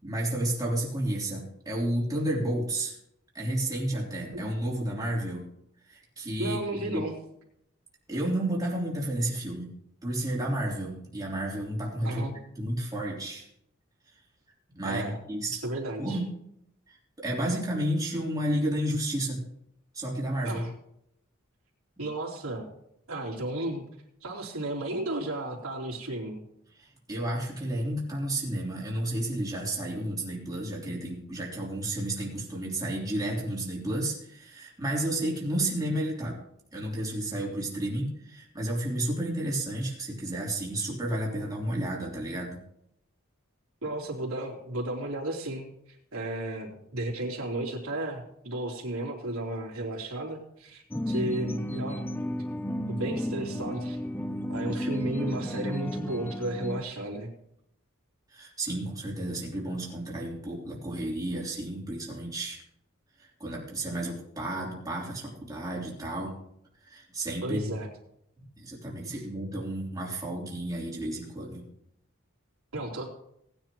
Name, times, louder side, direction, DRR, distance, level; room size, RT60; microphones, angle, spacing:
voice 1, 0.0-2.9 3.3-5.4 5.9-7.0 8.1-9.7 10.0-12.2 12.6-13.5 14.7-15.6 16.0-16.3 16.9-19.4 19.9-20.6 26.8-36.4 36.7-42.6 58.3-62.6 63.4-66.3 66.8-67.7 68.6-71.6, right 1 dB, 20° right, -3 dB, 3.4 m, -31 dB
voice 2, 6.4-7.1 12.0-12.3 14.8-15.2 15.5-16.2 20.4-20.7 22.0-22.7 23.1-23.9 24.2-26.4 43.8-45.7 46.1-52.0 52.9-54.0 54.5-57.3 67.4-67.9 69.0-69.2 72.7-73.1, right 1 dB, 85° right, -3 dB, 3.7 m, -33 dB
sound 1, 50.9-56.8, equal, 10° left, 0.4 m, -33 dB
19.0 x 10.0 x 3.1 m, 0.75 s
head